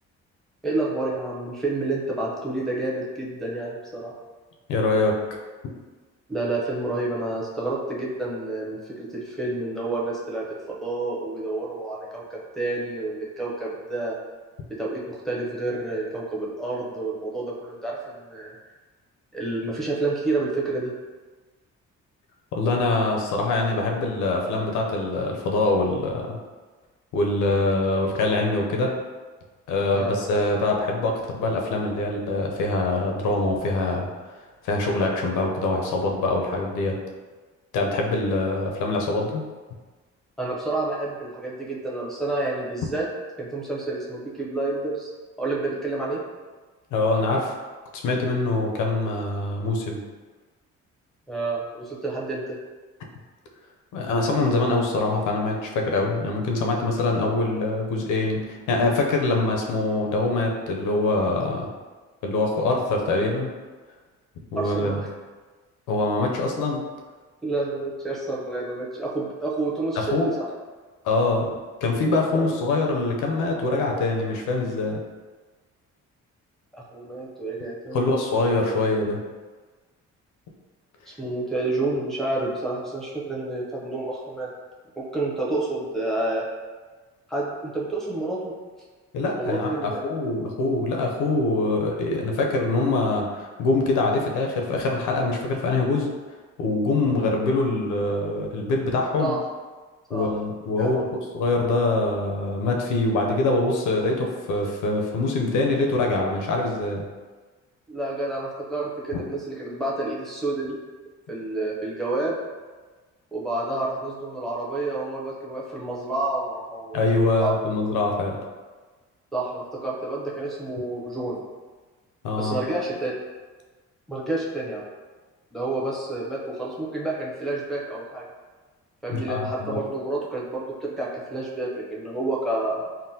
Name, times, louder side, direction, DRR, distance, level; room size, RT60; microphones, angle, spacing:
voice 1, 0.6-4.1 6.3-14.1 14.7-18.5 19.3-20.9 29.9-30.1 40.4-43.0 43.4-45.1 45.4-46.2 51.3-52.6 64.5-65.1 67.4-70.5 72.3-72.4 76.7-78.1 81.2-84.5 85.0-86.5 87.3-88.5 89.4-90.0 99.2-99.4 100.1-100.3 100.8-101.0 107.9-110.8 111.3-112.4 113.3-117.1 117.4-117.5 119.3-121.4 122.3-123.1 124.1-124.8 125.5-128.2 129.0-132.9, right 2 dB, ahead, -5 dB, 0.6 m, -29 dB
voice 2, 4.7-5.2 22.5-26.4 27.1-28.9 29.7-34.1 34.6-37.0 37.7-39.4 46.9-47.6 48.0-50.0 53.9-61.7 62.2-63.5 64.5-65.0 65.9-66.8 70.0-70.3 71.0-71.5 71.8-75.0 77.9-79.2 89.1-96.1 96.6-99.3 100.1-101.0 101.3-107.0 116.9-118.4 122.2-122.6 129.1-129.8, left 2 dB, 90° left, 1 dB, 0.6 m, -24 dB
3.6 x 2.1 x 2.7 m, 1.4 s
cardioid pair, 90°, 30 cm